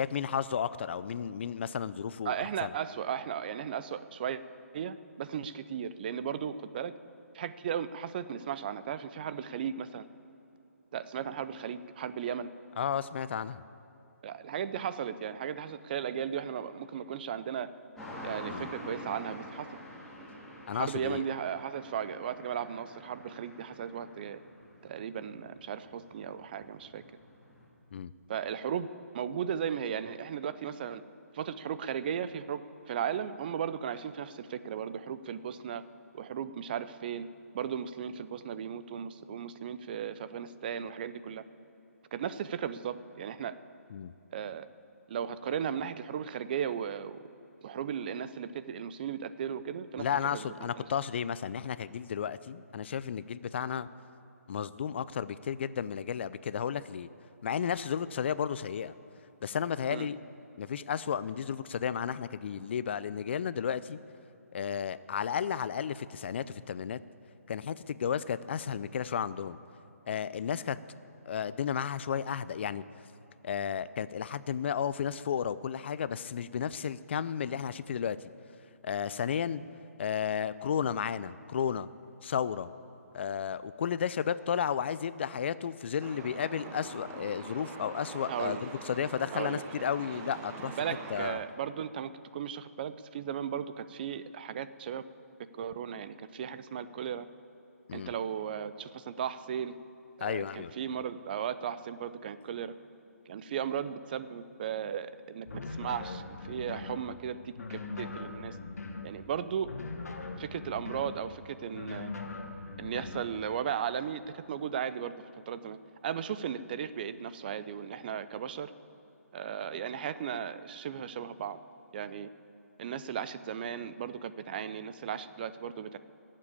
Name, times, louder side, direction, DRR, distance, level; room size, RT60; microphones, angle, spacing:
voice 1, 0.0-2.7 12.8-13.6 18.5-18.7 20.7-21.2 27.9-28.1 43.9-44.1 50.0-53.9 54.5-57.1 57.4-58.9 59.4-60.2 60.6-64.0 64.5-67.0 67.5-69.6 70.1-70.8 71.3-72.8 73.4-78.3 78.8-79.6 80.0-81.9 82.2-82.7 83.1-91.4 97.9-98.1 100.2-100.7, left 8 dB, 45° left, 16 dB, 0.4 m, -33 dB
voice 2, 2.3-4.4 4.7-6.9 7.3-10.1 10.9-12.5 14.2-17.7 18.2-19.7 20.7-24.4 24.8-27.0 28.3-28.9 29.1-31.0 31.3-32.6 32.9-35.8 36.1-37.3 37.5-41.4 42.1-43.6 44.3-44.7 45.1-47.2 47.6-50.5 50.7-50.9 59.9-60.1 88.3-88.6 89.3-89.6 90.8-95.0 95.6-97.3 97.9-99.8 100.2-102.7 103.3-105.5 105.8-108.6 109.0-109.7 110.4-112.1 112.8-118.7 119.3-121.6 121.9-122.3 122.8-126.0, right 8 dB, 35° right, 13 dB, 0.5 m, -36 dB
sound 1, 18.0-27.6, equal, 5° left, 2.7 m, -47 dB
Truck, 86.0-91.3, right 4 dB, 20° right, 1.1 m, -44 dB
sound 2, 105.5-107.0 107.5-109.1 109.6-111.2 111.7-113.3, left 3 dB, 75° left, 1.7 m, -40 dB
17.0 x 7.5 x 8.5 m, 2.9 s
hypercardioid pair, 150°, 8 cm